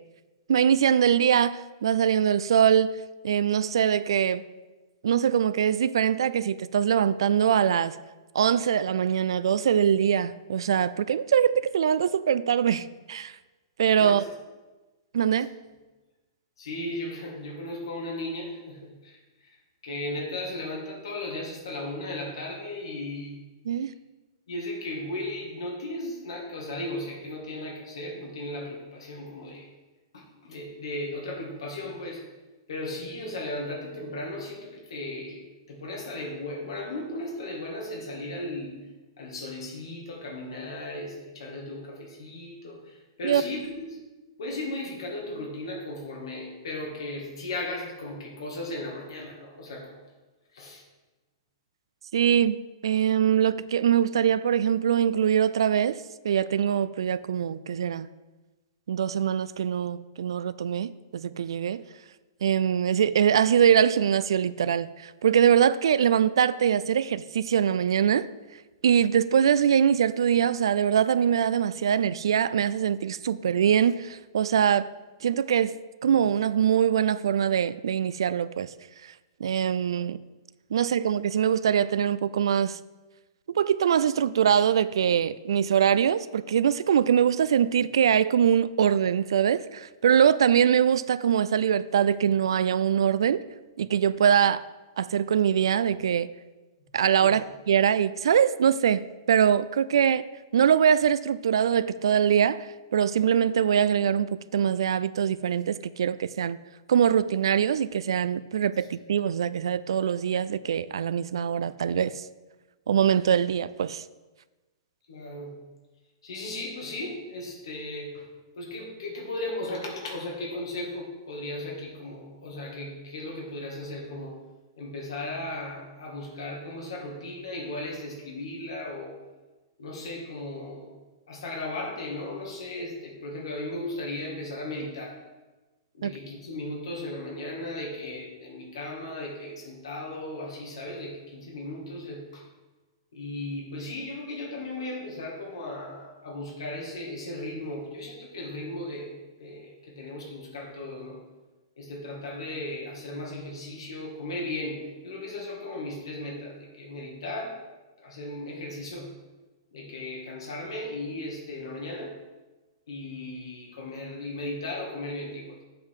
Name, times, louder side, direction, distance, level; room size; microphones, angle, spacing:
voice 1, 0.5-2.9 3.2-4.4 5.0-7.9 8.3-13.3 13.8-14.2 15.1-15.5 23.7-23.9 43.2-43.4 52.1-56.0 56.2-58.1 58.9-61.8 62.4-68.3 68.8-74.9 75.2-75.7 76.0-78.7 79.4-80.2 80.7-82.8 83.5-93.4 93.8-94.6 95.0-96.3 96.9-100.3 100.5-102.7 102.9-106.6 106.9-112.1 112.9-114.0 136.0-136.1, right 8 dB, 90° right, 0.3 m, -23 dB
voice 2, 16.6-19.6 19.8-23.4 23.9-24.0 24.5-29.7 30.1-32.2 32.7-38.8 39.2-44.0 44.4-50.0 50.5-50.8 97.2-97.4 115.1-115.5 116.2-118.3 118.6-124.4 124.8-129.2 129.8-130.9 131.3-135.2 136.0-142.5 143.1-151.2 151.8-157.6 158.0-159.1 159.7-162.1 162.9-165.6, left 1 dB, 85° left, 2.1 m, -36 dB
8.1 x 7.7 x 4.8 m
hypercardioid pair, 165°, 2 cm